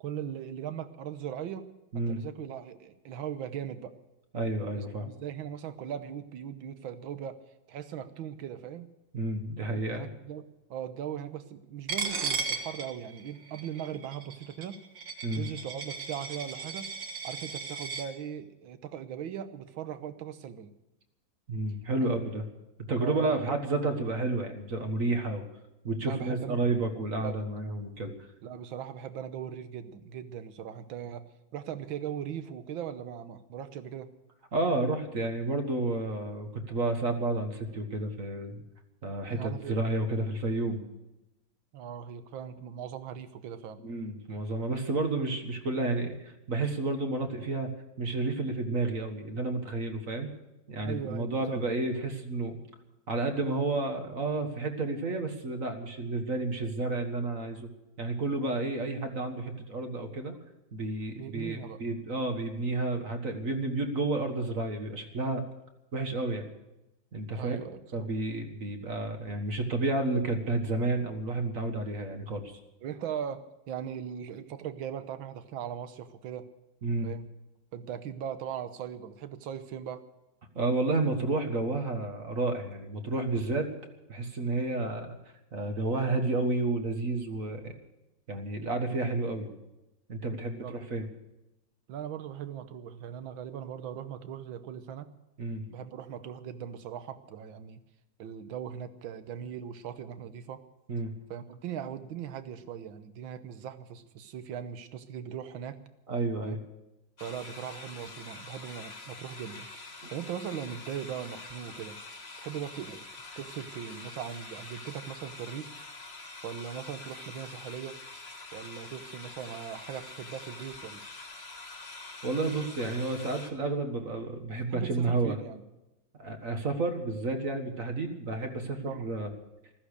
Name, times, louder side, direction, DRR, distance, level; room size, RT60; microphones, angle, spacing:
voice 1, 0.0-1.7 2.0-3.9 4.7-7.4 7.7-8.9 9.7-14.8 15.4-16.9 17.2-20.7 22.0-22.2 23.0-23.6 26.0-26.6 27.2-27.4 28.4-34.1 39.3-39.8 41.7-43.8 50.8-51.6 61.1-61.8 67.3-68.1 72.8-76.5 77.0-77.3 77.7-80.0 90.4-90.8 91.9-95.1 95.7-97.8 98.2-100.6 101.3-105.8 106.4-106.6 107.2-109.7 110.1-112.0 112.4-113.1 113.4-115.7 116.4-118.0 118.5-121.0 124.7-125.6 128.8-129.1, right 9 dB, 80° right, 12 dB, 1.8 m, -39 dB
voice 2, 4.3-5.1 9.1-10.1 15.2-15.5 21.5-22.4 22.9-25.4 25.8-28.1 34.5-38.6 39.0-40.8 43.8-47.7 48.0-50.3 50.7-52.6 53.1-57.7 58.0-60.3 60.7-65.4 65.9-66.5 67.1-67.6 67.9-72.5 76.8-77.1 80.6-83.7 84.1-85.2 85.5-87.7 88.3-89.5 90.1-91.1 95.4-95.6 100.9-101.1 106.1-106.6 122.2-125.4 126.2-129.3, right 2 dB, 45° right, 5 dB, 1.8 m, -31 dB
Coin (dropping), 11.9-18.1, right 5 dB, 65° right, 2.2 m, -36 dB
sound 1, 107.2-123.5, left 3 dB, 35° left, 1.9 m, -45 dB
15.0 x 14.0 x 6.7 m, 0.93 s
omnidirectional pair, 2.2 m